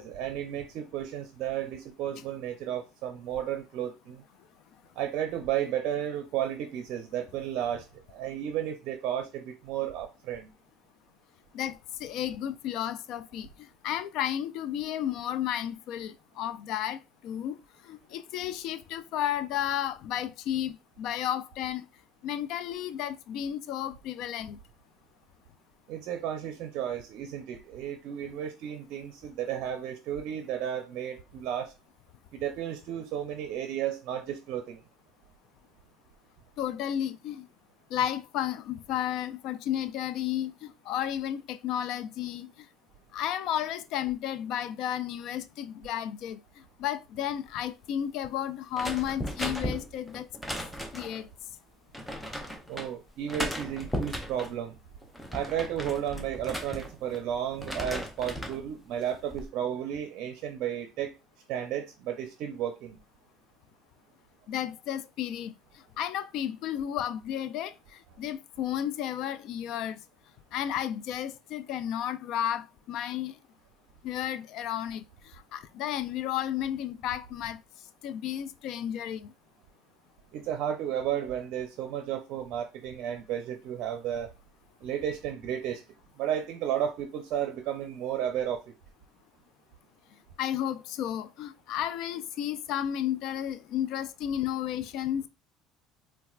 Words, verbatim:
and it makes you question the disposable nature of some modern clothing. I try to buy better quality pieces that will last, uh, even if they cost a bit more upfront. That's a good philosophy. I am trying to be a more mindful of that too. It's a shift for the buy cheap, buy often mentally that's been so prevalent. It's a conscious choice, isn't it? Eh, to invest in things that have a story that are made to last. It appeals to so many areas, not just clothing. Totally. Like fun, fun, fortunately or even technology. I am always tempted by the newest gadget, but then I think about how much e-waste that creates. Oh, e-waste is a huge problem. I try to hold on my electronics for as long as possible. My laptop is probably ancient by tech standards, but it's still working. That's the spirit. I know people who upgraded their phones ever years, and I just cannot wrap my head around it. The environment impact must be strangering. It's a hard to avoid when there's so much of uh, marketing and pressure to have the latest and greatest. But I think a lot of people are becoming more aware of it. I hope so. I will see some inter- interesting innovations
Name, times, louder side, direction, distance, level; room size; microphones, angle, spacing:
voice 1, 0.0-4.2 5.0-10.5 25.9-31.7 32.3-34.8 52.7-54.8 55.3-61.1 61.5-63.0 80.3-84.3 84.8-85.8 86.2-88.6, right 10 dB, 60° right, 0.5 m, -33 dB
voice 2, 11.5-17.6 17.9-21.8 22.2-24.6 36.6-37.5 37.9-42.5 43.1-46.4 46.8-50.3 50.9-51.3 64.5-65.5 66.0-67.7 68.2-70.0 70.5-73.3 74.0-75.0 75.5-77.6 78.0-79.3 90.4-95.3, left 10 dB, 60° left, 0.3 m, -32 dB
sound 1, 48.7-51.2 51.9-52.9 53.3-54.5 55.0-57.2 57.5-58.6 59.1-59.5, equal, 5° left, 0.5 m, -36 dB
4.1 x 2.2 x 2.3 m
cardioid pair, 120°, 0 cm